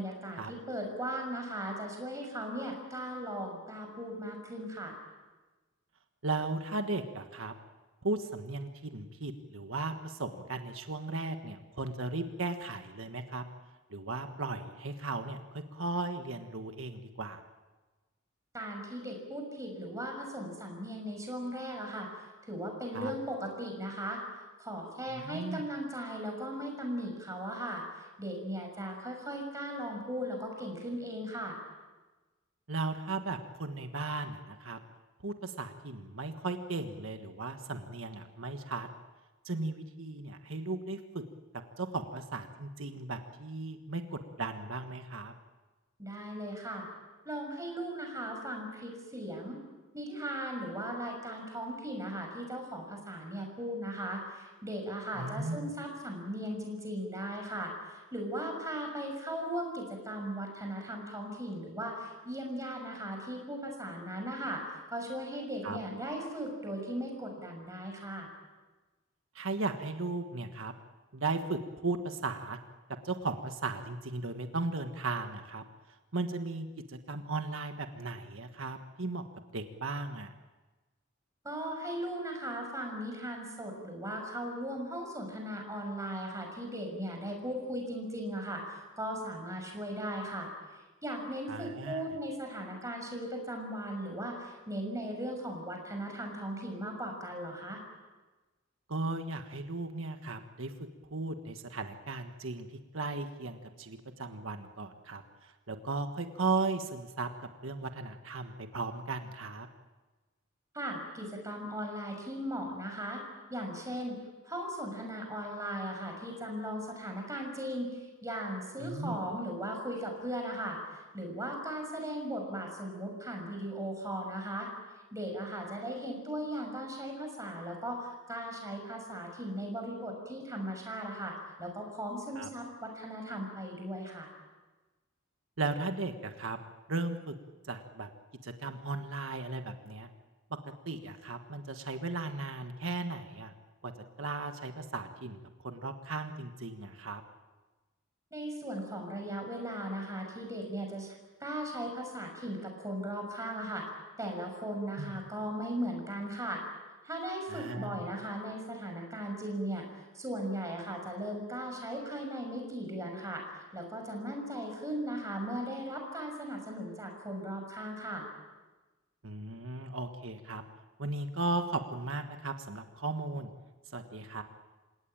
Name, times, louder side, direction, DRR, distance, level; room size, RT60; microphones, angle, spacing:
voice 1, 0.0-4.9 18.5-31.6 46.0-46.9 47.2-49.6 49.9-68.3 81.4-90.5 91.0-97.8 110.7-113.2 113.5-114.2 114.4-117.9 118.2-124.7 125.1-131.3 131.6-134.3 148.3-153.8 154.2-156.6 157.0-168.3, equal, 15° right, 2 dB, 6.3 m, -38 dB
voice 2, 6.2-7.5 8.0-13.4 13.9-17.4 22.9-23.1 25.1-25.6 32.7-34.8 35.2-38.9 39.4-41.2 41.8-45.3 55.2-55.7 65.6-65.8 69.3-70.7 71.1-72.6 73.0-75.6 76.1-79.3 79.5-80.3 91.5-92.1 98.9-100.7 101.1-107.3 107.6-109.7 118.8-119.2 132.3-132.5 135.6-136.6 136.9-137.3 137.7-138.1 138.4-140.1 140.5-140.6 140.8-143.5 143.8-143.9 144.2-147.2 155.0-155.1 157.5-158.0 169.2-170.6 171.0-173.5 173.9-174.4, right 3 dB, 90° right, 7 dB, 1.5 m, -36 dB
27.5 x 18.0 x 8.9 m, 1.2 s
head